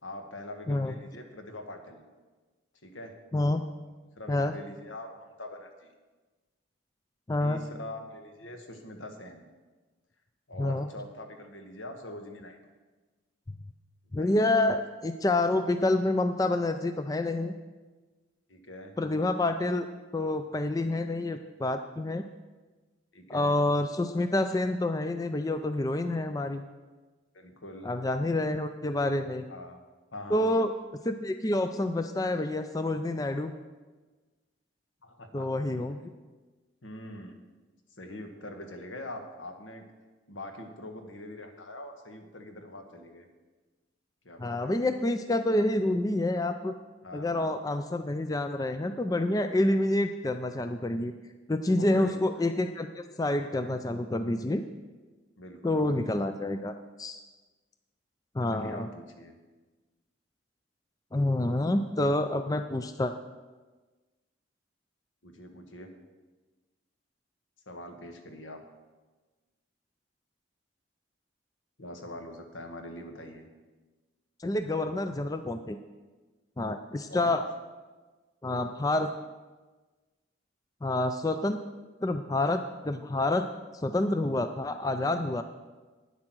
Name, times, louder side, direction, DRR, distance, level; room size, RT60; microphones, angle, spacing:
voice 1, 0.0-2.0 2.8-3.2 4.2-5.9 7.4-9.5 10.5-12.6 14.2-14.7 18.5-19.0 23.1-23.6 27.3-27.9 29.5-29.8 30.1-30.6 35.0-35.5 36.8-37.4 38.0-39.8 40.3-43.3 44.2-44.7 47.0-47.5 51.7-52.4 55.4-56.3 58.5-59.3 65.2-65.9 67.7-68.6 71.8-73.5 77.1-77.4, left 1 dB, 80° left, 5 dB, 1.4 m, -43 dB
voice 2, 7.3-7.6 10.6-10.9 14.1-17.5 19.0-19.9 20.1-22.2 23.3-26.6 27.8-29.4 30.3-30.7 31.0-33.5 35.3-36.0 44.4-46.8 47.1-51.1 51.5-54.6 55.6-56.7 57.0-57.2 58.4-58.9 61.1-63.1 74.4-75.8 76.6-77.4 78.4-79.1 80.8-81.6 82.0-83.5 83.8-85.4, left 2 dB, 20° left, 8 dB, 0.4 m, -28 dB
9.8 x 8.2 x 6.1 m, 1.3 s
head